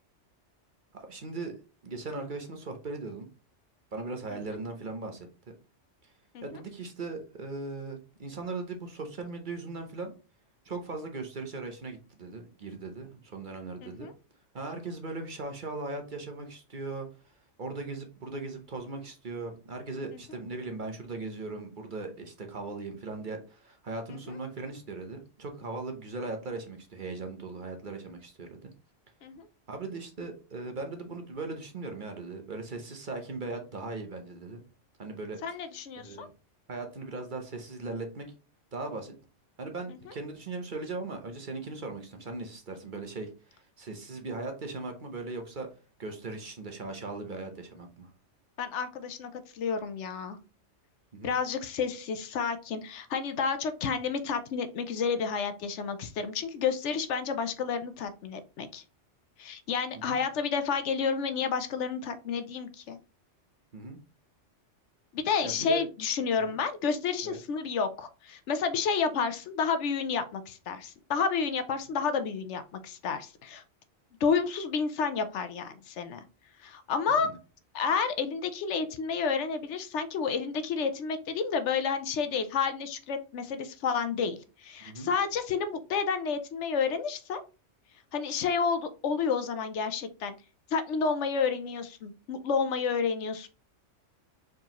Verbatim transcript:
Abi şimdi geçen arkadaşımla sohbet ediyordum. Bana biraz Hı hı. hayallerinden falan bahsetti. Hı Ya hı. dedi ki işte eee insanlar dedi bu sosyal medya yüzünden falan çok fazla gösteriş arayışına gitti dedi. Gir dedi son Hı dönemlerde dedi. hı. Ha, herkes böyle bir şaşalı hayat yaşamak istiyor. Orada gezip burada gezip tozmak istiyor. Herkese Hı işte hı. ne bileyim ben şurada geziyorum, burada işte havalıyım falan diye Hı hayatını hı. sunmak falan istiyor dedi. Çok havalı, güzel hayatlar yaşamak istiyor. Heyecan dolu hayatlar yaşamak istiyor dedi. Hı hı. Abi dedi işte e, ben de bunu böyle düşünmüyorum ya dedi. Böyle sessiz sakin bir hayat daha iyi bence dedi. Hani böyle Sen ne e, düşünüyorsun? hayatını biraz daha sessiz ilerletmek daha basit. Hani Hı ben hı. kendi düşüncemi söyleyeceğim ama önce seninkini sormak istiyorum. Sen ne istersin? Böyle şey sessiz bir hayat yaşamak mı böyle yoksa gösteriş içinde şaşalı bir hayat yaşamak mı? Ben arkadaşına katılıyorum ya. Hı hı. Birazcık sessiz, sakin. Hani daha çok kendimi tatmin etmek üzere bir hayat yaşamak isterim. Çünkü gösteriş bence başkalarını tatmin etmek. Yani Hı hı. hayata bir defa geliyorum ve niye başkalarını tatmin edeyim ki? Hı hı. Bir de Ya bir de şey düşünüyorum ben, gösterişin evet. sınırı yok. Mesela bir şey yaparsın, daha büyüğünü yapmak istersin. Daha büyüğünü yaparsın, daha da büyüğünü yapmak istersin. Doyumsuz bir insan yapar yani seni. Ama Yani. eğer elindekiyle yetinmeyi öğrenebilirsen ki bu elindekiyle yetinmek dediğim de böyle hani şey değil, haline şükret meselesi falan değil. Hı hı. Sadece seni mutlu edenle yetinmeyi öğrenirsen hani şey oldu, oluyor o zaman gerçekten. Tatmin olmayı öğreniyorsun, mutlu olmayı öğreniyorsun.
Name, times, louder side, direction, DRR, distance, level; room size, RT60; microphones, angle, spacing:
voice 1, 0.9-1.6 1.8-3.3 3.9-5.3 6.0-6.1 6.4-10.1 10.6-14.1 14.5-17.1 17.6-28.7 29.7-34.6 35.0-35.7 36.0-36.3 36.7-38.3 38.7-39.1 39.6-45.7 46.0-48.1 51.1-51.4 59.9-60.2 63.7-64.0 65.4-65.8 66.5-66.6 67.2-67.4 77.1-77.4 84.8-85.1, right 3 dB, 45° right, 5 dB, 0.9 m, -39 dB
voice 2, 13.8-14.1 24.1-24.2 29.2-29.5 35.4-36.3 48.6-50.4 51.2-58.8 59.4-63.0 65.1-73.6 74.2-76.2 76.6-77.3 77.7-87.4 88.1-90.3 90.7-93.5, left 5 dB, 75° left, 9 dB, 0.9 m, -30 dB
4.6 x 3.8 x 2.9 m, 0.33 s
omnidirectional pair, 1.3 m